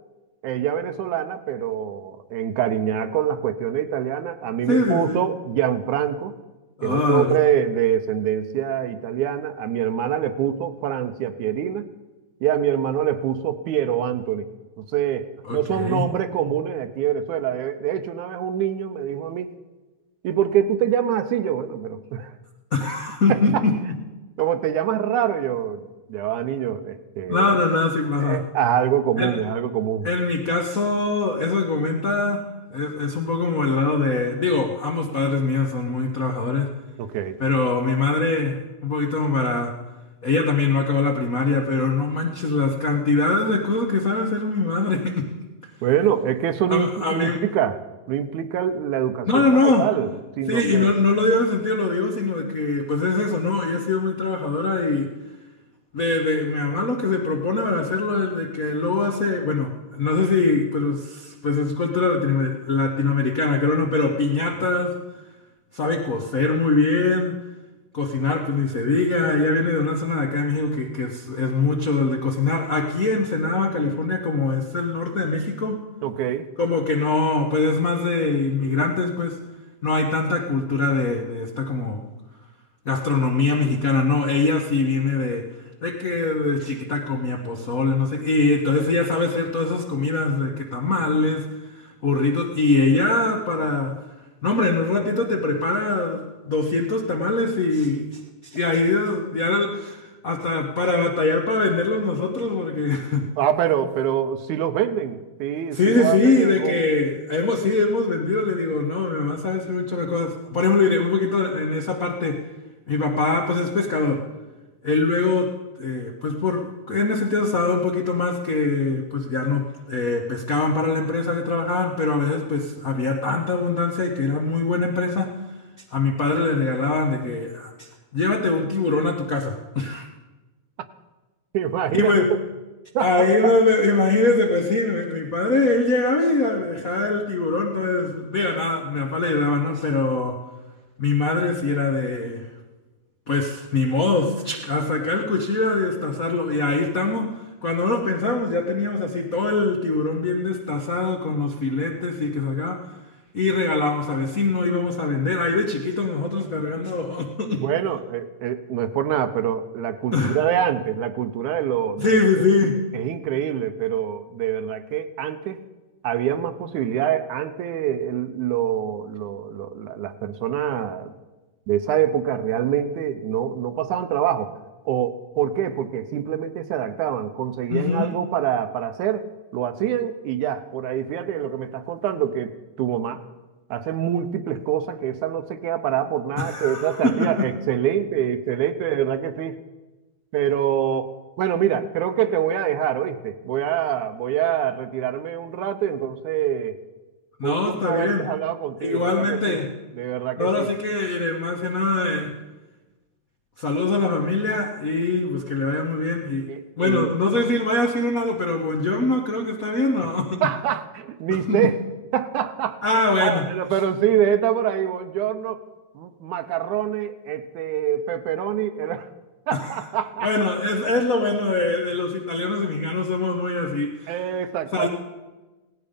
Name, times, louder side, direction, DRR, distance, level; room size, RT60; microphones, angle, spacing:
voice 1, 0.4-6.3 6.8-11.9 12.4-14.5 14.8-19.5 20.2-22.3 23.3-23.6 24.4-27.5 28.2-30.1 37.0-37.4 45.8-50.9 76.0-76.5 103.4-106.9 131.5-132.1 132.9-133.3 157.6-162.5 162.9-165.6 166.0-171.1 171.7-174.5 174.9-179.3 179.5-182.5 182.8-183.2 183.7-189.6 190.3-196.8 197.4-199.6 200.0-200.7 206.5-207.1 210.4-211.8 212.1-215.6 215.9-219.1 219.5-220.3 224.1-224.9, right 10 dB, 85° right, 10 dB, 2.3 m, -25 dB
voice 2, 4.7-5.2 6.8-7.4 15.5-16.0 22.7-23.8 27.3-28.4 29.2-29.3 30.0-36.7 37.4-39.7 40.2-45.3 46.7-47.4 49.3-49.9 50.5-55.1 55.9-65.0 65.7-67.4 67.9-75.8 76.6-79.4 79.8-82.0 82.8-85.5 85.8-91.5 91.8-93.9 94.4-103.3 105.7-112.4 112.9-114.2 114.8-115.5 115.8-125.3 125.9-130.1 131.9-132.3 133.0-140.4 141.0-142.4 143.3-152.8 153.3-157.6 160.1-160.4 162.0-162.8 177.7-178.1 186.4-187.5 197.4-198.3 198.8-199.7 200.4-202.3 203.6-206.5 206.8-210.4 211.3-211.7 212.8-213.5 219.5-219.7 220.2-224.2 224.7-224.9, left 3 dB, 75° left, 3 dB, 0.7 m, -23 dB
17.5 x 15.5 x 5.2 m, 1.2 s
omnidirectional pair, 3.4 m